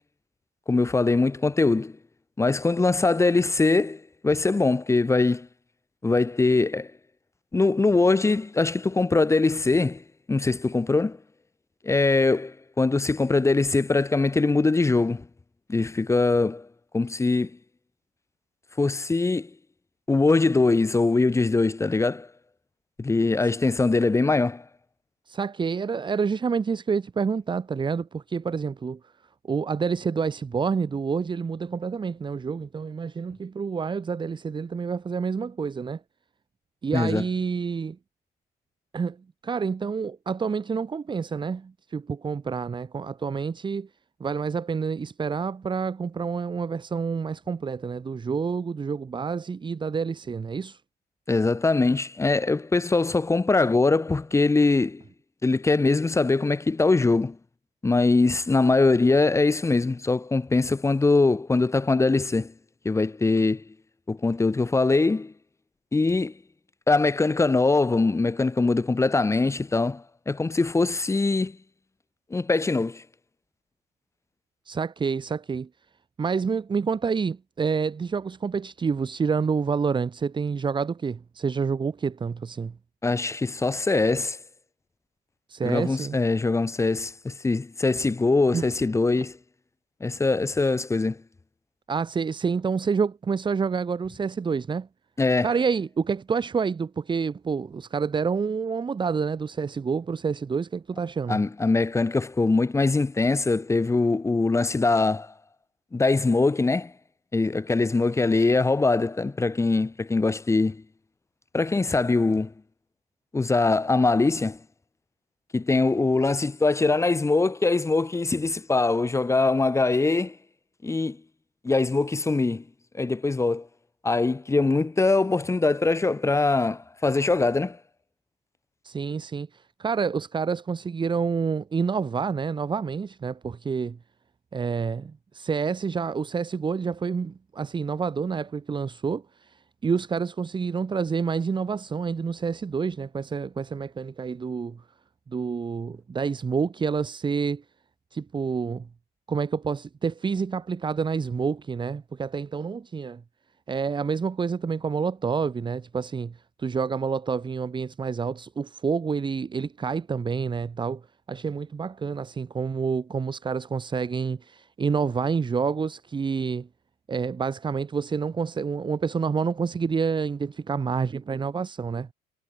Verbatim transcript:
como eu falei, muito conteúdo. Mas quando lançar D L C, vai ser bom, porque vai, vai ter... No, no Word, acho que tu comprou a D L C, não sei se tu comprou, né? É, quando se compra a D L C, praticamente ele muda de jogo. Ele fica como se fosse o Word dois ou o Wilds dois, tá ligado? Ele, a extensão dele é bem maior. Saquei, era, era justamente isso que eu ia te perguntar, tá ligado? Porque, por exemplo, o, a D L C do Iceborne, do Word, ele muda completamente, né, o jogo. Então eu imagino que pro Wilds a D L C dele também vai fazer a mesma coisa, né? E Exato. aí... Cara, então atualmente não compensa, né? Tipo, comprar, né? Atualmente vale mais a pena esperar pra comprar uma, uma versão mais completa, né? Do jogo, do jogo base e da D L C, não é isso? Exatamente. É, o pessoal só compra agora porque ele, ele quer mesmo saber como é que tá o jogo. Mas na maioria é isso mesmo. Só compensa quando, quando tá com a D L C. Que vai ter o conteúdo que eu falei. E a mecânica nova, a mecânica muda completamente e tal. É como se fosse um patch note. Saquei, saquei. Mas me, me conta aí, é, de jogos competitivos, tirando o Valorant, você tem jogado o quê? Você já jogou o quê tanto assim? Acho que só C S. C S? Jogamos, é, jogamos C S. Esse C S G O, C S dois. Essa, essas coisas aí. Ah, cê, cê, então você jog... começou a jogar agora o C S dois, né? É. Cara, e aí? O que é que tu achou aí? Do... Porque, pô, os caras deram uma mudada, né? Do C S G O pro C S dois. O que é que tu tá achando? A, a mecânica ficou muito mais intensa. Teve o, o lance da... da smoke, né? E aquela smoke ali é roubada, tá? Pra quem, pra quem gosta de... Pra quem sabe o, usar a malícia, que tem o, o lance de tu atirar na smoke e a smoke se dissipar, ou jogar um H E e, e a smoke sumir, aí depois volta. Aí cria muita oportunidade pra, pra fazer jogada, né? Sim, sim. Cara, os caras conseguiram inovar, né? Novamente, né? Porque... É, C S já, o C S G O já foi assim, inovador na época que lançou, e os caras conseguiram trazer mais inovação ainda no C S dois, né, com essa, com essa mecânica aí do, do da smoke, ela ser tipo, como é que eu posso ter física aplicada na smoke, né, porque até então não tinha. É a mesma coisa também com a Molotov, né, tipo assim, tu joga a Molotov em ambientes mais altos, o fogo ele, ele cai também, né, tal. Achei muito bacana, assim, como, como os caras conseguem inovar em jogos que, é, basicamente, você não consegue, uma pessoa normal não conseguiria identificar margem para inovação, né?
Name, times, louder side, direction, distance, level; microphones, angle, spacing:
voice 1, 0.7-2.0 2.4-5.5 6.0-6.9 7.5-11.2 11.8-15.3 15.7-16.7 16.9-17.5 18.8-19.5 20.1-22.3 23.0-24.6 36.9-37.2 51.3-55.0 55.4-57.4 57.8-62.5 62.8-63.6 64.1-65.3 65.9-66.3 66.9-71.6 72.3-73.0 83.0-84.4 85.6-89.4 90.0-91.2 95.2-95.5 101.3-105.3 105.9-106.9 107.3-110.8 111.5-112.5 113.3-114.6 115.5-120.4 120.8-121.2 121.6-122.6 122.9-123.7 124.0-127.8, left 3 dB, 15° left, 1.7 m, -22 dB
voice 2, 25.3-29.0 29.5-36.0 36.8-38.0 38.9-39.2 39.4-43.9 44.2-50.8 74.6-75.7 76.2-82.7 85.5-86.2 88.5-88.6 91.9-94.9 95.4-101.4 128.8-134.0 134.5-144.8 145.3-147.6 148.1-148.9 149.3-153.2 153.7-161.0 161.3-166.7 167.1-172.1, right 5 dB, 30° right, 1.5 m, -28 dB
cardioid pair, 110°, 17 cm